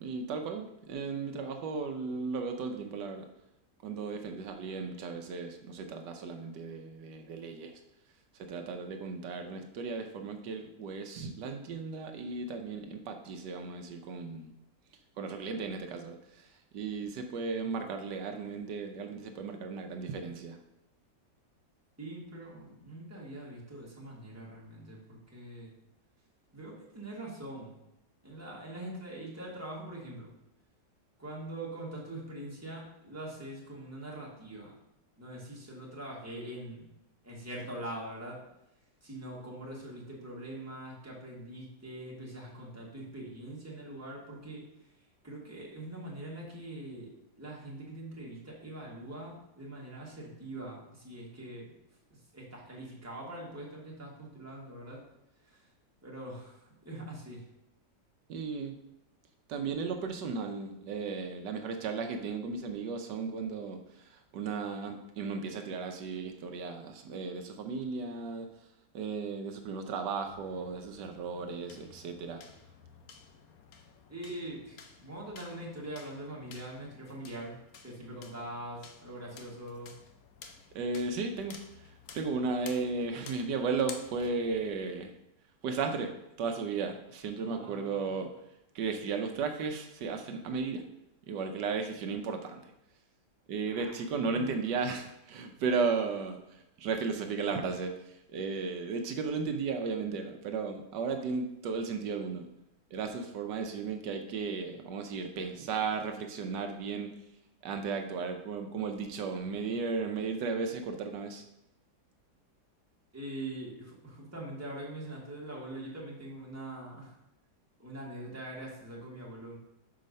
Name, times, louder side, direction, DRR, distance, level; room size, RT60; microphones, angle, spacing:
voice 1, 0.0-3.2 3.8-7.8 8.5-14.5 15.2-16.5 16.7-20.6 58.3-58.7 59.5-68.5 68.9-72.4 80.7-81.5 82.1-85.1 85.6-88.3 88.7-90.8 91.3-92.6 93.5-102.5 102.9-107.1 107.6-111.4, right 4 dB, 80° right, 4 dB, 1.3 m, -35 dB
voice 2, 22.0-25.7 26.5-27.7 28.2-30.3 31.2-34.7 35.2-36.8 37.2-38.4 39.0-44.7 45.2-51.7 52.3-55.0 55.5-55.6 56.0-57.4 74.1-77.6 77.8-79.9 87.6-88.2 93.7-93.9 94.4-94.5 113.1-117.1 117.8-119.6, right 1 dB, 10° right, -4 dB, 1.8 m, -43 dB
sound 1, 70.2-85.0, left 5 dB, 65° left, 1.2 m, -53 dB
6.4 x 4.8 x 5.2 m, 0.86 s
omnidirectional pair, 1.8 m